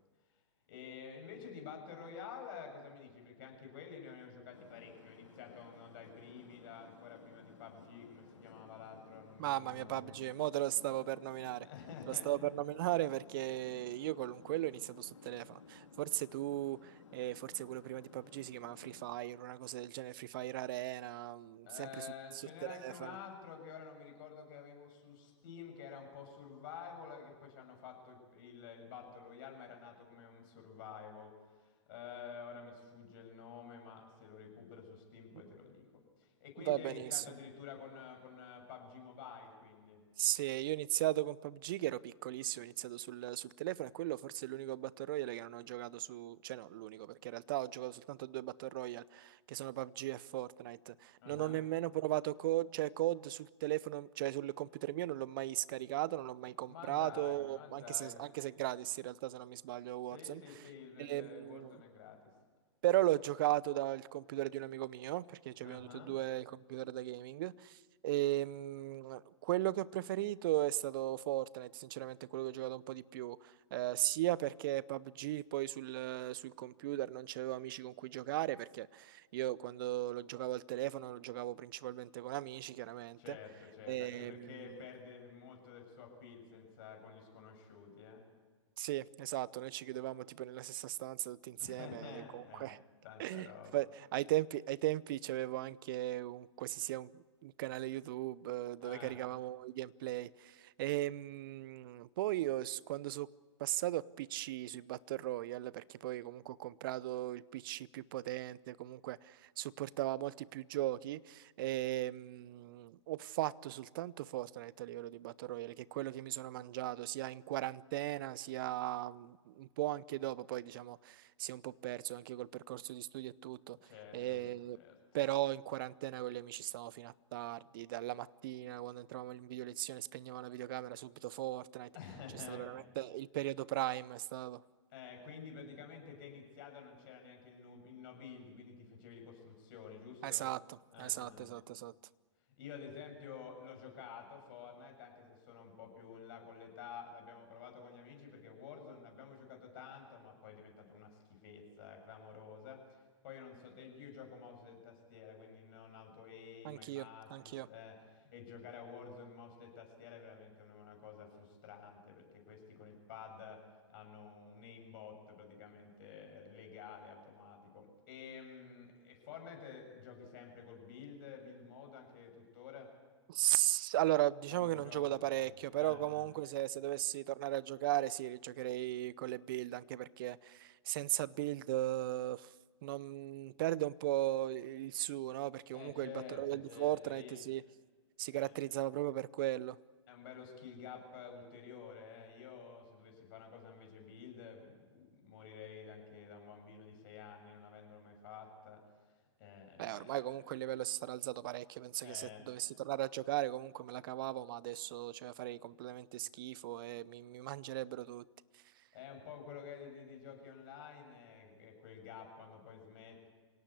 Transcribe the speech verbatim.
E invece di Battle Royale, cosa mi dici? Perché anche quelli ne ho giocati parecchi, ho iniziato uno dai primi, da, ancora prima di P U B G, come si chiamava l'altro? Mamma mia, P U B G, mo te lo stavo per nominare, te lo stavo per nominare perché io con quello ho iniziato sul telefono, forse tu, eh, forse quello prima di P U B G si chiamava Free Fire, una cosa del genere, Free Fire Arena, sempre su, eh, sul telefono. Un altro che ora non mi ricordo che avevo su Steam, che era un po' survival, e che poi ci hanno fatto il, il Battle Royale, ma era nato come un survival. Uh, ora mi sfugge il nome, ma se lo recupero su Steam poi te lo dico. E quindi hai iniziato addirittura con, con P U B G Mobile, quindi? Sì, io ho iniziato con P U B G che ero piccolissimo, ho iniziato sul, sul telefono, e quello forse è l'unico Battle Royale che non ho giocato su... Cioè no, l'unico, perché in realtà ho giocato soltanto a due Battle Royale, che sono P U B G e Fortnite. Non uh-huh. ho nemmeno provato C O D, cioè C O D sul telefono, cioè sul computer mio non l'ho mai scaricato, non l'ho mai comprato, ma dai, ma anche, se, anche se è gratis in realtà, se non mi sbaglio, Warzone. Sì, sì, sì, e, Warzone è gratis. Però l'ho giocato dal computer di un amico mio, perché ci abbiamo uh-huh. tutti e due il computer da gaming. E, mh, quello che ho preferito è stato Fortnite, sinceramente quello che ho giocato un po' di più, eh, sia perché P U B G poi sul, sul computer non c'avevo amici con cui giocare, perché io quando lo giocavo al telefono lo giocavo principalmente con amici, chiaramente. Certo, certo, e, perché perde molto del suo appeal senza, con gli sconosciuti, eh? Sì, esatto, noi ci chiudevamo tipo nella stessa stanza tutti insieme e comunque ai tempi, ai tempi c'avevo anche un, quasi sia un, un canale YouTube dove ah. caricavamo i gameplay. E mh, poi io, quando sono passato a P C sui Battle Royale, perché poi comunque ho comprato il P C più potente, comunque supportava molti più giochi, e mh, ho fatto soltanto Fortnite a livello di Battle Royale, che è quello che mi sono mangiato sia in quarantena sia un po' anche dopo, poi diciamo si è un po' perso anche col percorso di studio e tutto. Certo, e, certo. Però in quarantena con gli amici stavamo fino a tardi, dalla mattina quando entravamo in video lezione spegnevamo la videocamera, subito Fortnite, c'è stato veramente il periodo prime, è stato. Eh, quindi praticamente te iniziato non c'era neanche il no, il no build, quindi ti facevi le costruzioni, giusto? Esatto, eh, esatto, esatto, esatto. Io ad esempio l'ho giocato Fortnite, anche se sono un po' più in là con l'età, l'abbiamo provato con gli amici perché Warzone l'abbiamo giocato tanto, ma poi è diventata una schifezza clamorosa. Poi io non so te, io gioco mouse e tastiera, quindi non auto aim. Anch'io, anch'io. Eh, e giocare a Warzone mouse e tastiera è veramente una cosa frustrante, perché questi con il pad hanno un aimbot praticamente legale, automatico. E, e Fortnite giochi sempre col build, build mode anche tuttora? Allora, diciamo che non gioco da parecchio, però comunque se, se dovessi tornare a giocare sì, rigiocherei con le build, anche perché senza build non perde un po' il suo, no? Perché comunque il Battle Royale di Fortnite si, si caratterizzava proprio per quello. È un bello skill gap ulteriore, eh? Io se dovessi fare una cosa invece build morirei anche da un bambino di sei anni non avendolo mai fatta. Eh, Beh, ormai comunque il livello si sarà alzato parecchio, penso che se eh, dovessi tornare a giocare comunque me la cavavo, ma adesso cioè, farei completamente schifo e mi, mi mangerebbero tutti. È un po' quello che è dei, dei giochi online, è, è quel gap quando poi smetti.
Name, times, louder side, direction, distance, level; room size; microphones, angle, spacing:
voice 1, 0.7-10.2 11.6-12.5 21.7-35.9 36.2-40.0 51.2-51.6 56.7-58.2 60.1-62.2 65.6-66.1 83.2-88.2 91.5-92.8 93.0-93.8 98.8-99.1 123.8-124.5 124.7-125.0 131.9-132.7 134.9-140.5 140.9-141.5 142.6-163.6 163.9-172.9 174.5-176.3 185.7-187.4 188.3-188.5 190.1-198.8 199.4-200.4 202.0-202.4 208.9-213.3, left 7 dB, 45° left, 7.4 m, -51 dB
sound 1, 4.5-19.0, left 5 dB, 75° left, 2.4 m, -58 dB
voice 2, 9.4-11.7 12.1-22.1 22.6-23.2 36.7-37.2 40.2-60.4 61.0-61.7 62.8-83.4 83.9-84.8 88.8-92.8 93.2-97.1 97.4-103.3 103.6-123.8 124.1-124.8 125.1-131.9 132.5-134.6 140.2-140.6 141.0-141.9 156.6-157.7 173.3-182.5 182.8-187.6 188.2-189.8 199.8-208.3, right 15 dB, 45° right, 0.7 m, -37 dB
26.5 x 17.5 x 8.4 m
figure-of-eight pair, 115°, 16 cm